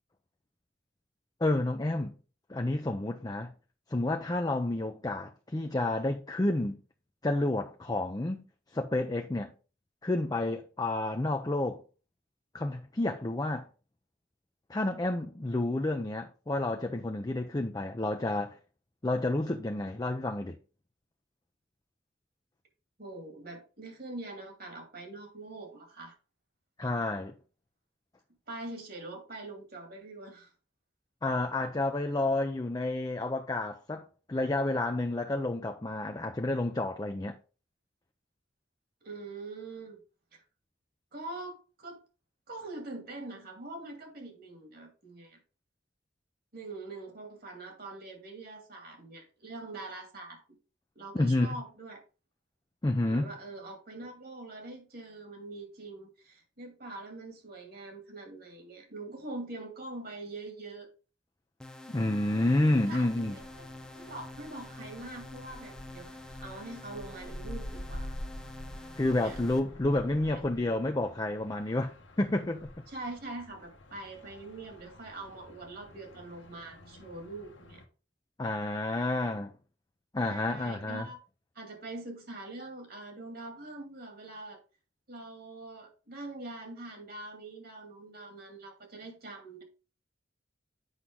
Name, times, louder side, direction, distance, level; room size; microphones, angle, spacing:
voice 1, 1.4-2.1 2.5-3.5 3.9-6.8 7.2-8.5 8.7-9.5 10.0-11.8 12.5-13.7 14.7-18.6 19.0-20.6 26.8-27.3 31.2-37.4 51.1-51.6 52.8-53.3 61.9-63.4 69.0-72.7 78.4-79.5 80.1-81.1, left 2 dB, 20° left, 0.6 m, -30 dB
voice 2, 23.0-26.2 28.5-30.5 39.0-40.0 40.3-40.4 41.1-42.0 42.5-45.4 46.5-50.4 51.0-52.0 53.1-60.9 62.9-68.1 69.1-69.4 70.2-70.4 72.9-77.8 80.3-81.2 81.5-84.6 85.1-89.6, right 2 dB, 55° right, 2.3 m, -44 dB
sound 1, 61.6-69.6, left 1 dB, 5° left, 0.9 m, -47 dB
sound 2, 62.5-77.9, left 1 dB, 80° left, 1.3 m, -47 dB
8.0 x 5.7 x 3.7 m
head